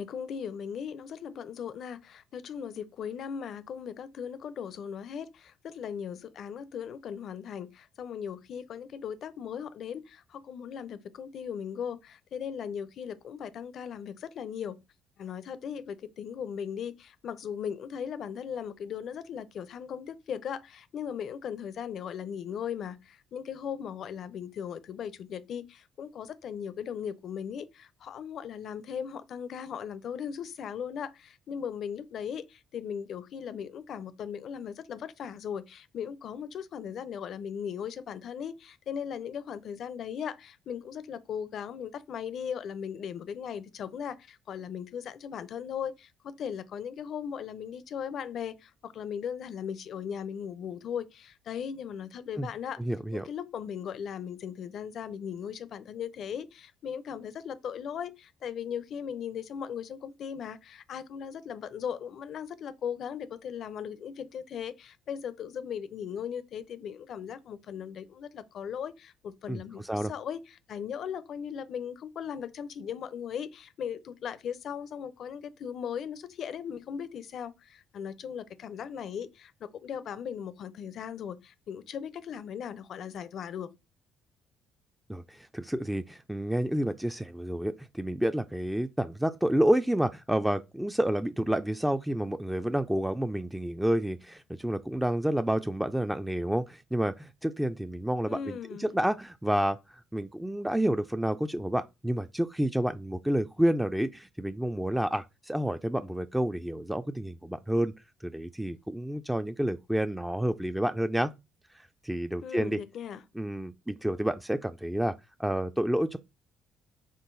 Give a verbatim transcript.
Cái công ty của mình ấy, nó rất là bận rộn à. Nói chung là dịp cuối năm mà, công việc các thứ nó có đổ dồn vào hết, rất là nhiều dự án các thứ nó cũng cần hoàn thành. Xong rồi nhiều khi có những cái đối tác mới họ đến, họ cũng muốn làm việc với công ty của mình cơ. Thế nên là nhiều khi là cũng phải tăng ca làm việc rất là nhiều. Mà nói thật ấy, với cái tính của mình đi, mặc dù mình cũng thấy là bản thân là một cái đứa nó rất là, kiểu, tham công tiếc việc á, nhưng mà mình cũng cần thời gian để, gọi là, nghỉ ngơi mà. Những cái hôm mà, gọi là, bình thường ở thứ Bảy, Chủ nhật đi, cũng có rất là nhiều cái đồng nghiệp của mình ấy, họ cũng, gọi là, làm thêm, họ tăng ca, họ làm thâu đêm suốt sáng luôn á. Nhưng mà mình lúc đấy ấy, thì mình, kiểu, khi là mình cũng cả một tuần mình cũng làm việc rất là vất vả rồi, mình cũng có một chút khoảng thời gian để, gọi là, mình nghỉ ngơi cho bản thân ấy. Thế nên là những cái khoảng thời gian đấy ạ, mình cũng rất là cố gắng mình tắt máy đi, gọi là, mình để một cái ngày để trống ra, gọi là, mình thư giãn cho bản thân thôi. Có thể là có những cái hôm, gọi là, mình đi chơi với bạn bè, hoặc là mình đơn giản là mình chỉ ở nhà mình ngủ bù thôi. Đấy, nhưng mà nói thật với Ừm, bạn ạ, mình hiểu, mình những hiểu. cái lúc mà mình, gọi là, mình dành thời gian ra mình nghỉ ngơi cho bản thân như thế ấy, mình cũng cảm thấy rất là tội lỗi. Tại vì nhiều khi mình nhìn thấy trong mọi người trong công ty mà, ai cũng đang rất là bận rộn, cũng vẫn đang rất là cố gắng để có thể làm bằng được những cái việc như thế. Bây giờ tự dưng mình định nghỉ ngơi như thế thì mình cũng cảm giác một phần nào đấy cũng rất là có lỗi, một phần Ừm, là mình không cũng sao đâu. sợ ấy, là nhỡ là coi như là mình không có làm việc chăm chỉ như mọi người ấy, mình lại tụt lại phía sau, xong rồi có những cái thứ mới nó xuất hiện ấy, mình không biết thì sao? À, nói chung là cái cảm giác này ấy, nó cũng đeo bám mình một khoảng thời gian rồi, mình cũng chưa biết cách làm thế nào để, gọi là, giải tỏa được. Rồi, thực sự thì, ừm, nghe những gì bạn chia sẻ vừa rồi á, thì mình biết là cái cảm giác tội lỗi khi mà ờ, và cũng sợ là bị tụt lại phía sau khi mà mọi người vẫn đang cố gắng mà mình thì nghỉ ngơi thì nói chung là cũng đang rất là bao trùm bạn rất là nặng nề, đúng không? Nhưng mà trước tiên thì mình mong là bạn bình tĩnh Ừm. trước đã, và mình cũng đã hiểu được phần nào câu chuyện của bạn. Nhưng mà trước khi cho bạn một cái lời khuyên nào đấy thì mình mong muốn là, à, sẽ hỏi thêm bạn một vài câu để hiểu rõ cái tình hình của bạn hơn, từ đấy thì cũng cho những cái lời khuyên nó hợp lý với bạn hơn nhá. Thì đầu tiên Ừm, đi, được nha. ừm, bình thường thì bạn sẽ cảm thấy là, ờ, tội lỗi cho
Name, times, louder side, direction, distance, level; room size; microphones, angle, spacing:
voice 1, 0.0-14.8 15.2-52.8 53.1-83.7 98.3-99.0 112.4-113.2, left 8 dB, 60° left, 0.4 m, -38 dB
voice 2, 52.8-53.3 69.5-70.1 85.1-107.9 108.2-111.3 111.7-112.8 113.4-115.1 115.4-116.2, right 1 dB, 5° right, 0.3 m, -29 dB
3.9 x 3.7 x 2.5 m
hypercardioid pair, 55°, 0 cm